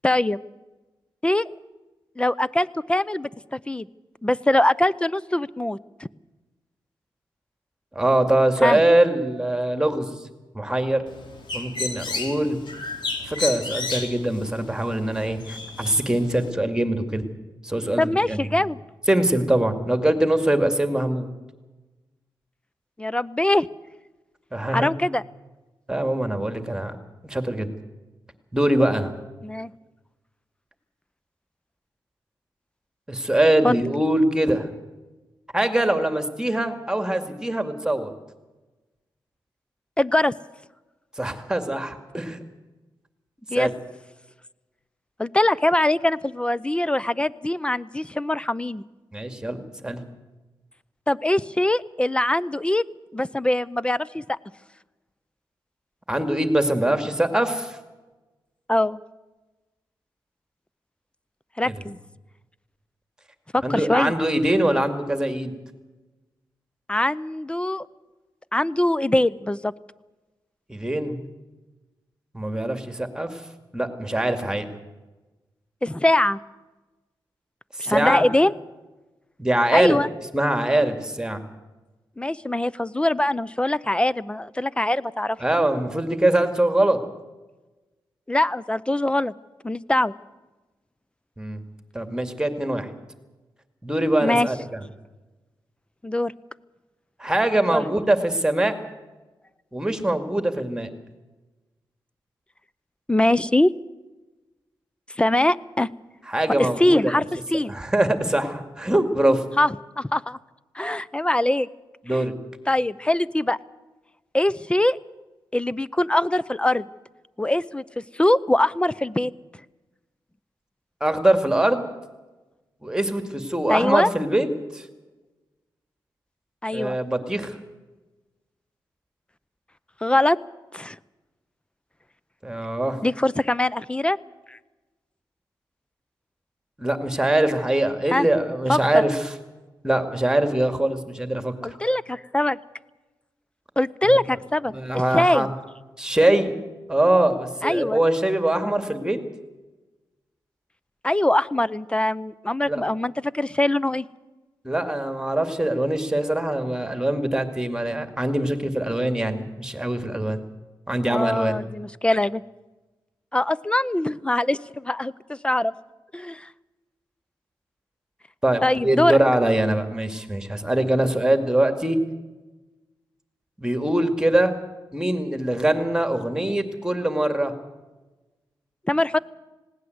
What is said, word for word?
طيب دي لو اكلته كامل بتستفيد، بس لو اكلته نصه بتموت. اه ده ها سؤال آه، لغز محير. ممكن اقول فكرة سؤال سهل جدا، بس انا بحاول ان انا ايه احسسك ان انت سألت سؤال جامد وكده، بس هو طب سؤال ماشي يعني. جاوب. سمسم طبعا، لو اكلت نصه هيبقى سم هموت. يا ربي حرام كده. لا يا ماما، انا بقول لك انا شاطر جدا. دوري بقى انا. ماشي السؤال اتفضل. بيقول كده: حاجة لو لمستيها او هزيتيها بتصوت. الجرس. صح صح. يس سهل. قلت لك عيب عليك، انا في الفوازير والحاجات دي ما عنديش هم ارحميني. ماشي يلا اسأل. طب ايه الشيء اللي عنده ايد بس ما بي- ما بيعرفش يسقف؟ عنده ايد بس ما بيعرفش يسقف. اه ايه ده؟ ركز فكر عنده شويه. عنده ايدين ولا عنده كذا ايد؟ عنده عنده ايدين بالظبط. ايدين وما بيعرفش يسقف؟ لا مش عارف حقيقة. الساعه مش عندها الساعة؟ ايدين؟ دي عقارب، ايوه اسمها عقارب الساعة. ماشي، ما هي فزوره بقى، انا مش هقول لك عقارب، ما قلت لك عقارب هتعرفها. ايوه المفروض دي كده سألت سؤال غلط. لا ما سالتوش غلط، ماليش دعوه. مم. طب ماشي كده اتنين واحد. دوري بقى انا ماشي اسألك انا. دورك. حاجة قول. موجودة في السماء ومش موجودة في الماء. ماشي سماء. حاجة السين، موجودة حرف في السين. السماء. صح برافو. عيب عليك. دورك. طيب حل دي بقى. ايه الشيء اللي بيكون اخضر في الارض واسود في السوق واحمر في البيت؟ اخضر في الارض واسود في السوق واحمر ايوه في البيت. ايوه آه بطيخ. غلط. اه ليك فرصة كمان أخيرة. لا مش عارف الحقيقة، ايه ها اللي مش فكر. عارف. لا مش عارف يا خالص، مش قادر افكر. قلت لك هكسبك، قلت لك هكسبك. ه- الشاي. ه- الشاي. اه بس هو ايوه الشاي بيبقى احمر في البيت. ايوه احمر. انت عمرك ما لا ما انت فاكر الشاي لونه ايه؟ لا انا ما اعرفش الالوان الشاي صراحة. أنا الالوان بتاعتي ما- عندي مشاكل في الالوان، يعني مش قوي في الالوان، عندي عمى اه دي الوان. مشكلة دي. اه اصلا معلش بقى ما كنتش اعرف. طيب طيب الدور دورك. عليا انا بقى. ماشي ماشي هسألك انا سؤال دلوقتي. بيقول كده: مين اللي غنى اغنية كل مرة؟ تامر حسني.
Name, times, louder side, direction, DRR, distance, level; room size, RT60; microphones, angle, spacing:
voice 1, 0.0-0.4 1.2-1.5 2.2-3.9 4.2-6.1 8.6-8.8 18.0-18.8 23.0-23.7 24.7-25.2 29.4-29.7 33.6-33.7 40.0-40.3 43.5-43.7 45.2-48.8 51.1-52.8 53.1-54.4 58.7-59.0 61.6-62.0 63.5-64.1 66.9-67.9 68.5-69.7 75.8-76.4 77.8-78.5 79.7-80.1 82.2-85.4 88.3-89.3 89.6-90.1 94.2-94.5 96.0-96.3 97.7-97.8 103.1-103.7 105.2-105.9 106.6-107.2 107.5-107.7 109.6-110.4 110.7-111.7 112.1-112.2 112.7-113.6 114.3-115.0 115.5-116.8 117.4-117.8 118.1-119.3 123.7-124.1 126.6-127.0 130.0-130.4 130.7-131.0 133.0-134.2 134.5-134.6 138.1-138.3 138.7-139.0 141.6-142.6 143.8-145.5 147.6-148.0 151.0-154.0 161.1-162.4 163.3-165.7 166.1-166.5 168.6-169.2 178.9-179.2, left 1 dB, 15° left, 18 dB, 0.7 m, -22 dB
voice 2, 8.0-10.2 10.5-11.0 11.5-12.6 13.3-17.2 17.6-18.6 19.1-21.3 24.5-24.9 25.9-27.0 27.2-27.7 28.5-29.1 33.1-34.7 35.5-38.1 41.2-42.4 43.5-43.7 49.1-50.0 56.1-57.8 61.6-61.7 63.6-65.5 70.7-71.2 72.3-73.4 73.7-74.7 77.8-78.3 79.4-80.0 80.3-81.4 85.4-87.0 91.4-91.6 91.9-92.9 93.8-94.8 97.2-98.7 99.7-100.9 106.3-107.2 107.7-109.4 112.1-112.4 121.0-121.8 122.8-124.5 124.7-124.8 126.7-127.5 132.4-133.0 136.8-139.3 139.8-141.5 144.0-144.1 144.7-145.5 146.0-146.5 146.9-149.2 152.7-152.8 154.6-160.4 160.9-161.6 168.4-172.0 173.6-174.5 174.9-177.5, right 1 dB, 10° right, 8 dB, 2.3 m, -23 dB
Bird, 11.1-16.5, left 4 dB, 70° left, 3.4 m, -32 dB
20.0 x 17.0 x 8.0 m, 1.1 s
cardioid pair, 80°, 8 cm